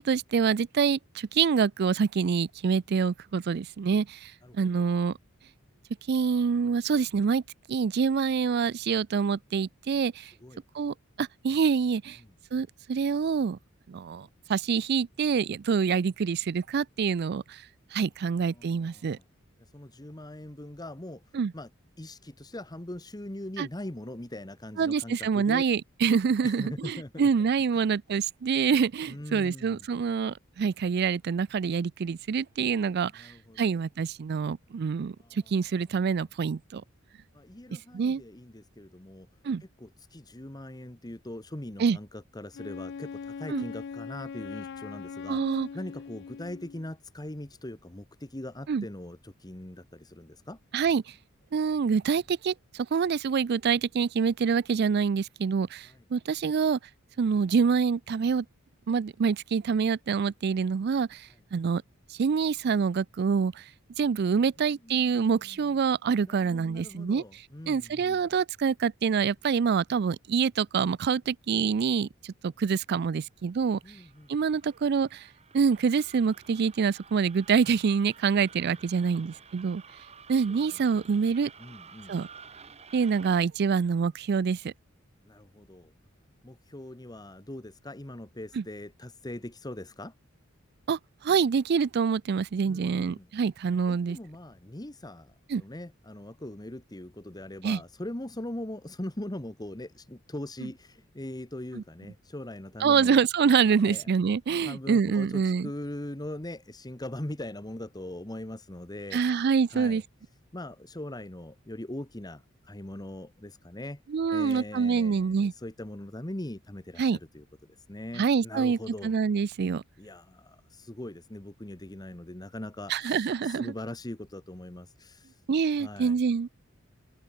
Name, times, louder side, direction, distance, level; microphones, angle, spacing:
voice 1, 0.0-5.2 6.1-7.4 7.7-10.3 10.7-12.2 12.5-13.6 13.9-17.6 17.9-19.2 21.3-21.5 23.6-23.7 24.8-33.3 33.6-36.8 37.9-38.2 39.4-39.6 41.8-42.0 43.5-43.7 45.3-45.7 48.7-48.8 50.7-51.0 51.5-56.8 57.2-58.5 58.9-61.2 61.5-61.8 62.2-63.6 64.0-67.2 67.7-73.8 74.3-75.3 75.5-79.8 80.3-81.5 82.1-82.3 82.9-84.7 88.6-88.7 90.9-94.2 95.5-95.6 97.6-97.8 101.8-101.9 102.8-105.7 109.1-110.0 114.1-115.5 117.0-117.2 118.1-118.8 119.0-119.8 122.9-123.7 125.5-126.5, right 6 dB, 50° right, 0.4 m, -26 dB
voice 2, 4.4-4.9 10.4-10.6 18.2-19.2 19.6-21.2 21.5-21.7 22.0-25.6 26.4-27.9 29.1-29.9 33.1-33.8 35.2-35.5 36.1-36.2 37.3-39.3 39.8-45.4 45.7-50.6 55.9-56.0 64.6-65.8 66.2-68.2 73.8-74.3 78.9-79.4 80.5-81.3 81.6-82.2 85.2-85.9 86.4-90.1 92.6-93.3 93.9-103.2 103.8-104.1 104.6-109.4 109.7-110.0 110.5-114.0 114.3-117.5 117.9-119.1 120.0-125.3 125.8-126.2, left 1 dB, 20° left, 1.3 m, -41 dB
Wind instrument woodwind instrument, 42.5-46.9, left 6 dB, 55° left, 0.4 m, -41 dB
sound 1, 73.4-83.4, right 6 dB, 30° right, 1.8 m, -52 dB
head